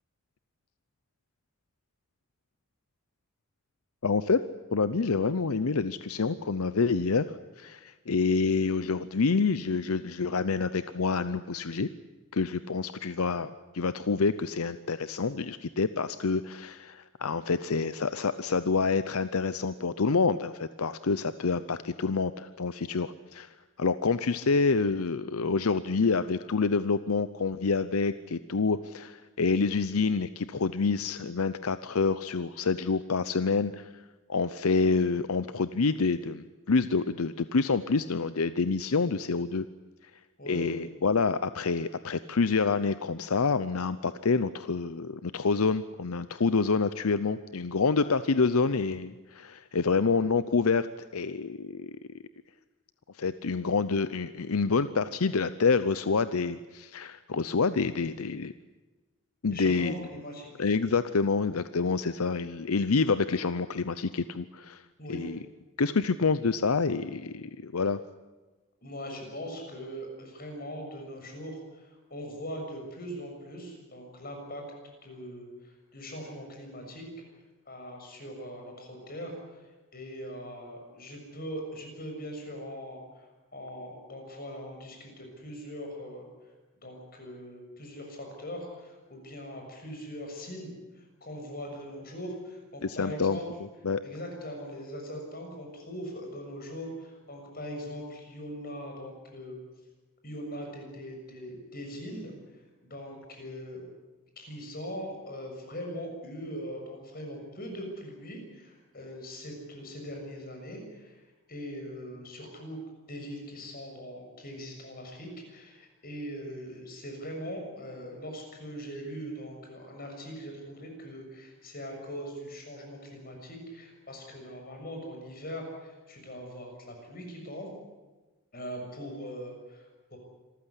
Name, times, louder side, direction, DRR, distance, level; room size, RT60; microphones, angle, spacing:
voice 1, 4.0-4.4 4.7-11.9 12.3-23.5 23.8-39.7 40.5-52.0 53.2-58.5 59.4-60.1 60.6-64.8 65.1-65.4 65.8-68.0 92.8-93.4 93.8-94.0, left 4 dB, 85° left, 13 dB, 0.7 m, -27 dB
voice 2, 40.4-40.8 59.5-60.5 65.0-65.2 68.8-74.6 75.0-77.1 77.7-86.3 86.8-93.5 94.0-99.6 100.2-102.3 102.8-103.8 104.3-111.2 111.5-112.8 113.1-127.7 128.5-130.2, equal, 45° left, 2 dB, 6.8 m, -41 dB
26.5 x 14.5 x 10.0 m, 1.2 s
head